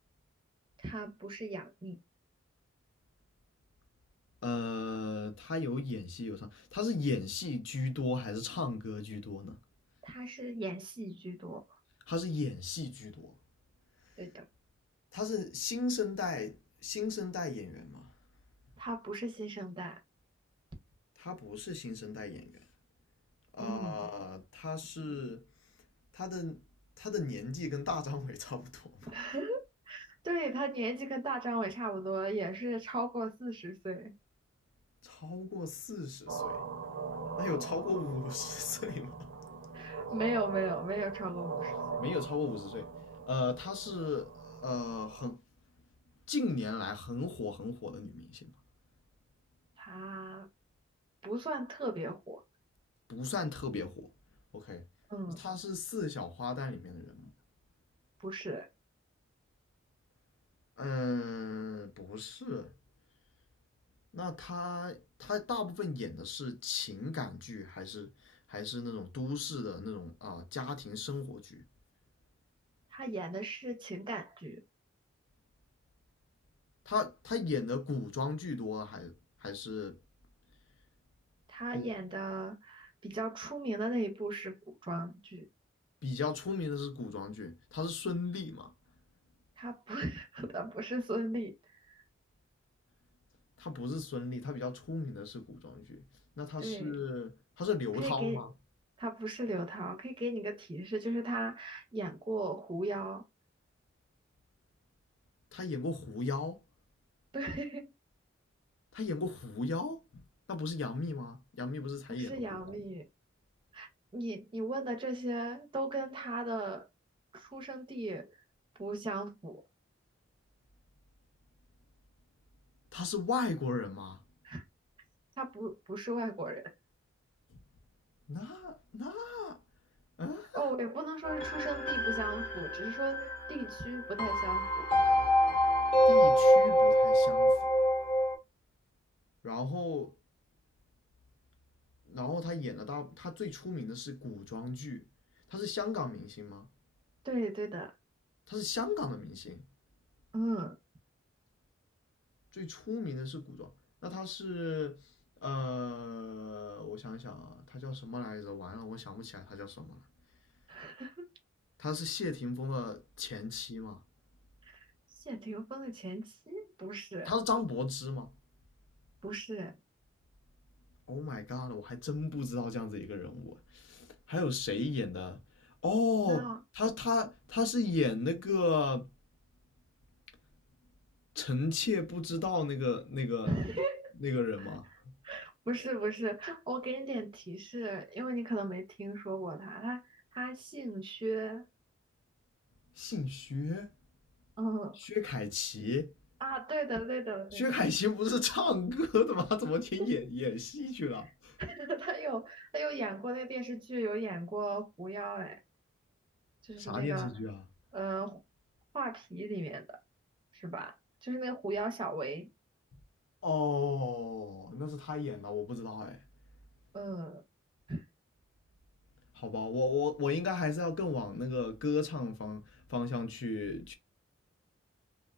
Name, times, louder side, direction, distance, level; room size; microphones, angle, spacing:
voice 1, 0.8-2.0 10.0-11.6 14.2-14.5 18.8-20.0 23.6-24.1 25.1-25.2 29.1-34.1 39.7-41.7 49.8-50.5 51.2-52.4 55.1-55.4 58.2-58.7 72.9-74.6 81.5-85.5 89.6-91.5 91.9-92.0 96.6-97.0 98.0-98.5 99.0-103.2 107.3-107.9 112.2-113.1 113.7-116.9 117.3-118.3 118.8-119.6 124.4-124.6 125.4-126.7 130.5-134.9 147.2-147.9 150.3-150.8 160.7-161.2 164.6-164.7 165.3-167.3 169.2-169.7 176.2-176.6 183.5-184.1 184.6-184.7 185.2-190.0 190.3-191.7 194.6-195.0 196.4-197.6 201.6-205.6 206.6-207.3 207.9-208.4 208.9-209.9 210.5-210.9 211.2-212.5 216.9-217.4 217.9-218.0, right 2 dB, 25° right, 0.4 m, -37 dB
voice 2, 4.4-9.6 12.1-13.3 15.1-16.6 16.8-18.1 21.2-22.5 23.6-25.4 26.1-26.6 27.0-28.9 35.0-36.6 37.4-39.3 42.0-42.9 43.3-44.3 44.6-45.4 46.3-48.5 53.1-54.1 54.5-54.8 55.4-57.3 60.8-62.7 64.1-68.1 68.5-71.6 76.9-79.1 79.4-80.0 81.7-81.9 86.0-88.7 93.6-96.1 96.4-98.5 105.5-106.6 108.9-110.2 110.5-112.3 112.7-112.8 122.9-124.2 128.3-129.6 130.2-130.6 136.1-137.5 139.4-140.1 142.1-145.0 145.5-146.7 148.5-149.6 152.5-153.7 154.0-155.0 155.4-160.0 161.8-164.0 167.3-168.3 171.1-175.4 175.8-176.5 176.7-179.1 181.4-183.5 184.2-184.8 193.0-193.9 195.0-196.1 197.5-201.5 206.8-207.6 213.4-216.2 219.4-222.6 222.9-223.9, left 4 dB, 80° left, 0.5 m, -35 dB
sound 1, 36.3-45.3, right 5 dB, 80° right, 0.5 m, -40 dB
sound 2, 131.2-138.4, equal, 30° left, 0.7 m, -26 dB
2.9 x 2.0 x 2.3 m
head